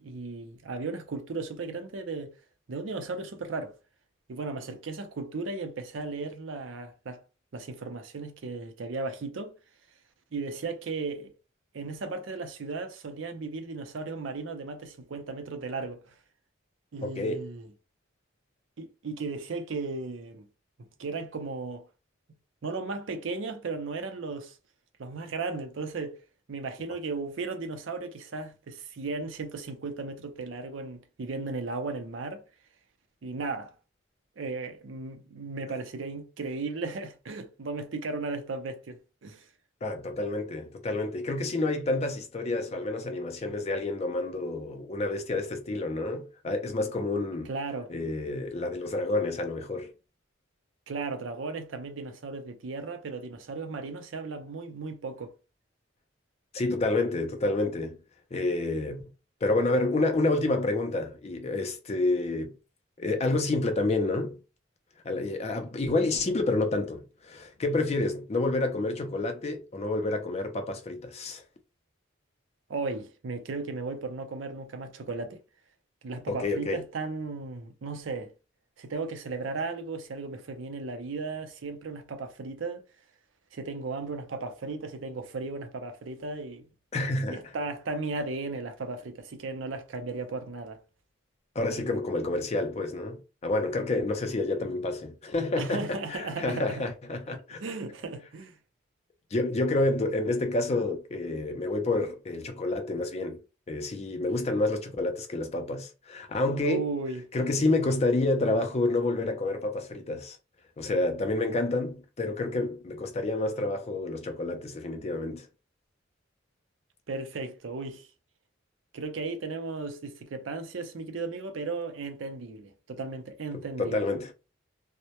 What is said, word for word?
y había una escultura súper grande de, de un dinosaurio súper raro. Y bueno, me acerqué a esa escultura y empecé a leer la- la- las informaciones que, que había abajito y decía que en esa parte de la ciudad solían vivir dinosaurios marinos de más de cincuenta metros de largo. Ok, Y, y, y que decía que, que eran como, no los más pequeños, pero no eran los, los más grandes. Entonces, me imagino que hubiera un dinosaurio quizás de cien ciento cincuenta metros de largo en- viviendo en el agua, en el mar. Y nada, eh, m- me parecería increíble domesticar una de estas bestias. ah, totalmente, totalmente. Y creo que sí no hay tantas historias o al menos animaciones de alguien domando una bestia de este estilo, ¿no? Ah, es más común Claro, eh, la de los dragones, a lo mejor. claro, dragones, también dinosaurios de tierra, pero dinosaurios marinos se habla muy, muy poco. Sí, totalmente, totalmente. Eh, pero bueno, a ver, una, una última pregunta. Y este, eh, algo simple también, ¿no? Al- eh, ah, igual y simple, pero no tanto. ¿Qué prefieres? ¿No volver a comer chocolate o no volver a comer papas fritas? Hoy me creo que me voy por no comer nunca más chocolate. Las Ok, papas ok. fritas están, no sé, si tengo que celebrar algo, si algo me fue bien en la vida, siempre unas papas fritas. Si tengo hambre, unas papas fritas, si tengo frío, unas papas fritas y, y está, está en mi A D N las papas fritas, así que no las cambiaría por nada. Ahora sí como, como el comercial, pues, ¿no? Ah, bueno, creo que no sé si allá también pase. Yo, yo creo en, tu- en este caso eh, me voy por el chocolate más bien. Eh, sí, me gustan más los chocolates que las papas. Aunque Uy, creo que sí me costaría trabajo no volver a comer papas fritas. O sea, también me encantan, pero creo que me costaría más trabajo los chocolates, definitivamente. perfecto, uy. Creo que ahí tenemos discrepancias, mi querido amigo, pero entendible, totalmente To- entendible. Totalmente.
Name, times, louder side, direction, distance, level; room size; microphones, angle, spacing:
voice 1, 0.0-2.3 2.7-3.8 4.3-7.2 7.5-9.5 10.3-11.3 11.7-16.1 16.9-17.7 18.8-20.5 21.0-21.9 22.6-24.6 25.0-26.2 26.5-32.4 33.2-33.7 34.4-39.5 47.4-47.9 50.9-55.3 72.7-75.4 76.0-78.3 78.8-82.8 83.5-86.7 87.2-90.8 95.6-96.8 97.6-98.6 106.6-107.2 117.1-118.1 118.9-124.1, right 3 dB, 70° right, 0.5 m, -35 dB
voice 2, 17.0-17.5 39.8-47.5 47.9-49.9 56.5-58.0 58.3-59.0 59.4-62.5 63.0-64.4 65.0-71.4 76.3-76.8 86.9-87.4 91.6-95.8 96.1-97.6 99.3-103.4 103.7-106.9 107.3-110.4 110.8-115.5 123.5-124.3, left 2 dB, 35° left, 0.4 m, -29 dB
2.1 x 2.0 x 2.8 m
head